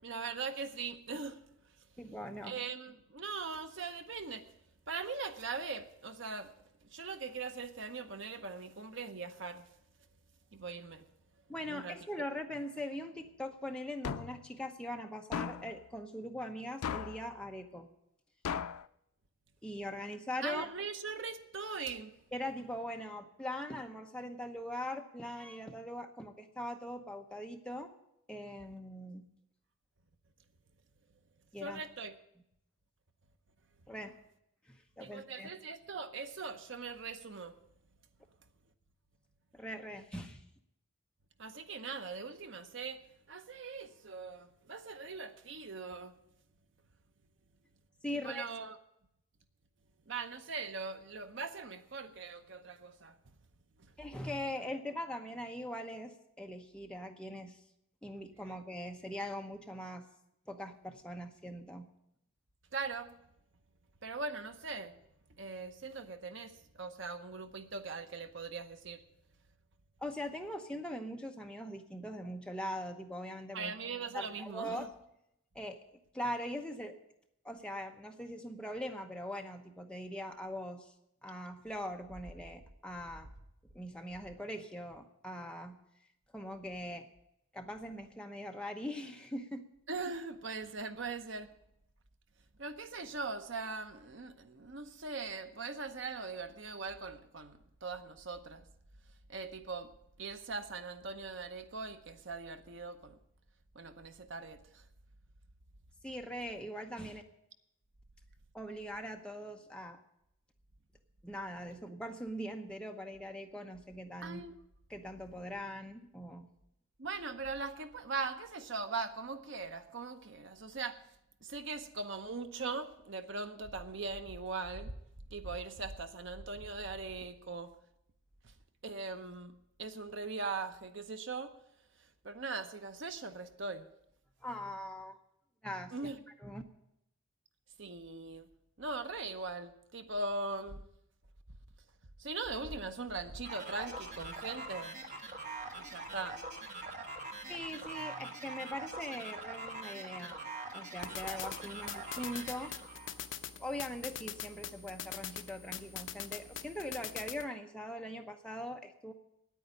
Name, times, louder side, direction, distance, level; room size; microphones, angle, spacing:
voice 1, 0.0-1.4 2.5-4.5 4.9-6.5 6.9-9.7 10.5-11.1 11.7-12.0 20.4-22.1 31.6-32.1 35.0-37.6 41.4-46.1 48.2-48.8 50.1-53.2 62.7-63.2 64.0-65.0 65.4-69.0 73.5-74.9 89.9-91.5 92.6-98.6 99.3-99.9 100.2-103.2 103.7-104.8 114.2-114.5 117.0-121.0 121.4-124.9 125.3-127.7 128.8-131.5 132.2-133.9 135.9-136.2 137.8-138.5 138.8-140.9 142.2-145.0 145.8-146.4, right 4 dB, 55° right, 0.8 m, -40 dB
voice 2, 2.0-2.6 11.5-17.9 19.6-20.7 22.3-27.9 28.3-29.3 31.5-31.8 33.9-34.2 34.6-35.5 39.5-40.5 48.0-48.5 54.0-57.6 58.0-60.0 60.5-61.9 70.0-73.7 74.1-74.9 75.5-77.0 77.4-80.9 81.2-83.3 83.7-85.8 86.3-87.1 87.5-89.6 106.0-107.2 108.5-110.0 111.2-114.4 114.9-116.5 134.4-135.2 135.6-135.9 136.4-136.6 147.5-150.5 150.7-152.7 153.6-159.1, left 1 dB, 5° left, 0.9 m, -41 dB
Foley man hitting a car bonnet various, 14.0-14.5 15.3-15.7 16.8-17.3 18.4-18.9, left 7 dB, 85° left, 0.4 m, -37 dB
sound 1, 143.4-153.2, right 2 dB, 35° right, 1.5 m, -43 dB
sound 2, 151.0-157.4, left 9 dB, 55° left, 0.7 m, -43 dB
9.4 x 9.2 x 10.0 m
head